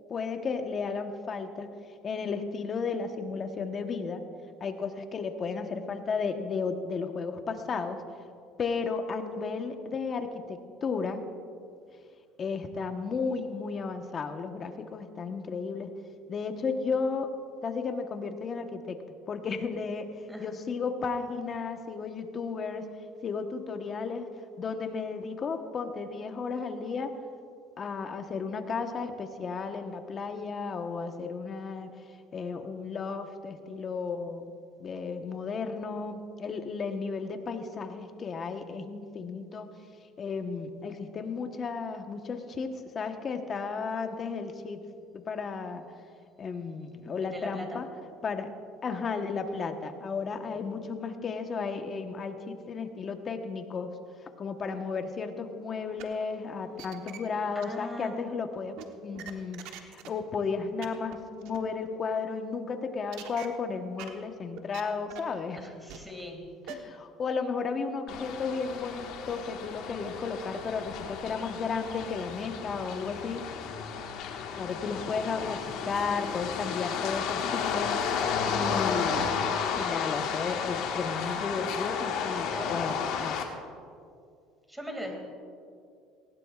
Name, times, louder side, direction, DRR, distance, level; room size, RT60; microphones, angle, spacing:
voice 1, 0.1-1.7 2.0-4.2 4.6-8.0 8.6-11.2 12.4-15.9 16.3-17.3 17.6-19.0 19.3-20.1 20.4-22.9 23.2-24.3 24.6-27.1 27.8-31.9 32.3-34.4 34.8-39.7 40.2-44.8 45.1-45.8 46.4-47.9 48.2-48.5 48.8-53.9 54.4-58.8 59.0-65.6 66.7-73.4 74.3-77.9 78.5-83.4, left 5 dB, 35° left, 6 dB, 1.1 m, -34 dB
voice 2, 47.2-47.8 50.4-50.6 57.5-58.2 65.5-66.5 82.4-82.8 84.7-85.1, equal, 5° right, 2 dB, 2.4 m, -40 dB
sound 1, 56.0-56.1 56.5-57.2 57.6-57.7 58.8-60.1 60.4-60.5 60.8-60.9 61.1-61.2 61.4-61.6 63.1-63.5 64.0-64.1 64.6-64.8 65.1-65.3 65.9-66.0 66.7-66.8, right 11 dB, 75° right, 1.1 m, -42 dB
sound 2, 68.1-83.4, left 6 dB, 70° left, 1.5 m, -32 dB
19.0 x 16.5 x 2.4 m, 2.3 s
cardioid pair, 120°, 0 cm